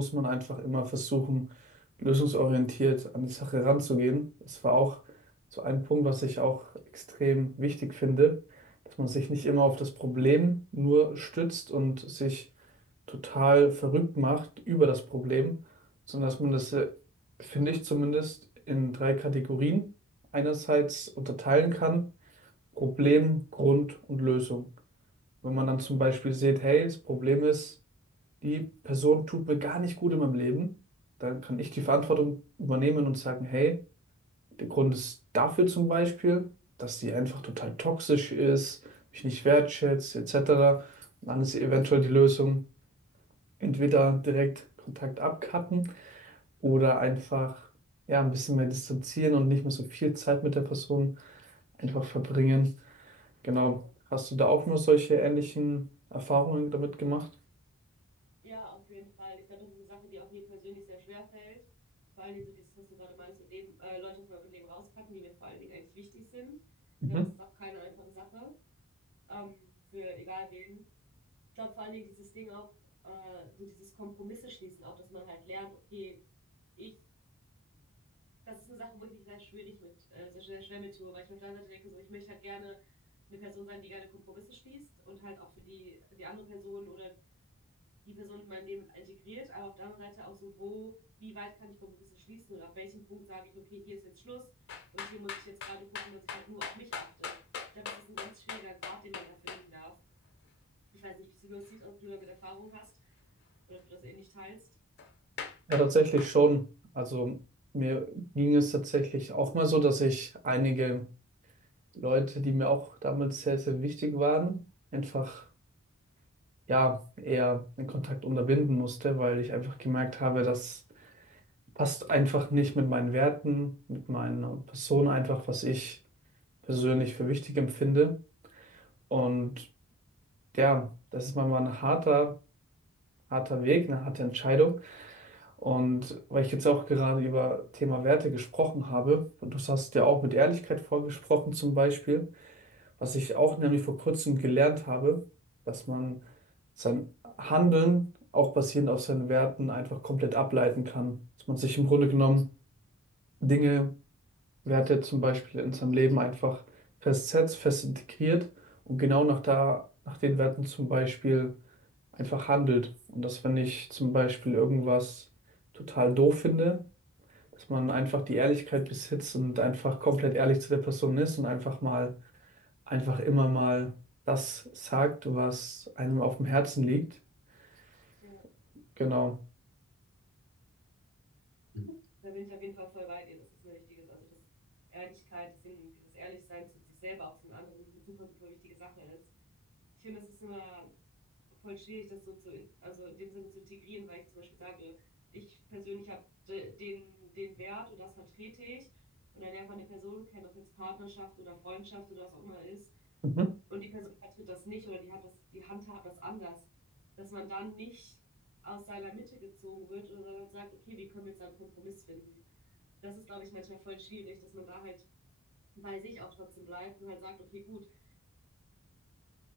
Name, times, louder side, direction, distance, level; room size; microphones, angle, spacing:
voice 1, 0.0-1.5 2.0-5.0 5.5-6.7 6.9-8.4 9.0-12.4 13.1-15.6 16.1-16.9 17.4-18.4 18.7-19.9 20.3-22.1 22.8-24.7 25.4-27.7 28.4-30.7 31.2-33.8 34.6-36.5 36.8-40.9 41.2-42.6 43.6-44.6 45.0-46.3 46.6-47.6 48.1-51.4 51.8-52.7 53.4-53.8 54.1-55.8 56.1-57.3 67.0-67.2 105.7-106.6 106.9-107.4 107.7-111.1 112.0-114.6 114.9-115.4 116.7-120.8 121.8-126.0 126.7-128.2 129.1-129.6 130.5-132.3 133.3-142.5 143.0-145.2 145.7-146.2 146.8-148.1 148.3-151.2 151.5-152.4 153.4-153.9 154.7-156.6 157.0-158.5 158.9-161.5 162.2-162.9 163.1-165.2 165.7-166.8 167.7-172.1 172.9-173.9 174.3-177.1 179.0-179.4 203.2-203.5, right 2 dB, 35° right, 0.5 m, -27 dB
voice 2, 58.4-61.6 62.2-66.6 67.1-67.2 67.6-68.5 69.3-70.8 71.6-72.7 73.0-76.2 76.8-76.9 78.5-82.8 83.3-87.1 88.1-90.9 91.2-94.4 94.9-97.4 97.7-99.9 100.9-102.9 103.7-104.6 178.2-178.5 181.7-181.9 182.2-184.3 184.9-186.7 187.0-189.2 190.0-190.9 191.6-194.9 195.3-196.2 196.5-198.9 199.3-202.8 203.7-206.6 207.2-208.2 208.6-212.4 213.0-215.0 215.8-217.8, equal, 70° right, 1.9 m, -47 dB
sound 1, 94.7-99.6 105.0-105.1 105.4-105.9 106.2-106.3, left 6 dB, 50° left, 0.5 m, -41 dB
3.1 x 2.4 x 3.1 m
head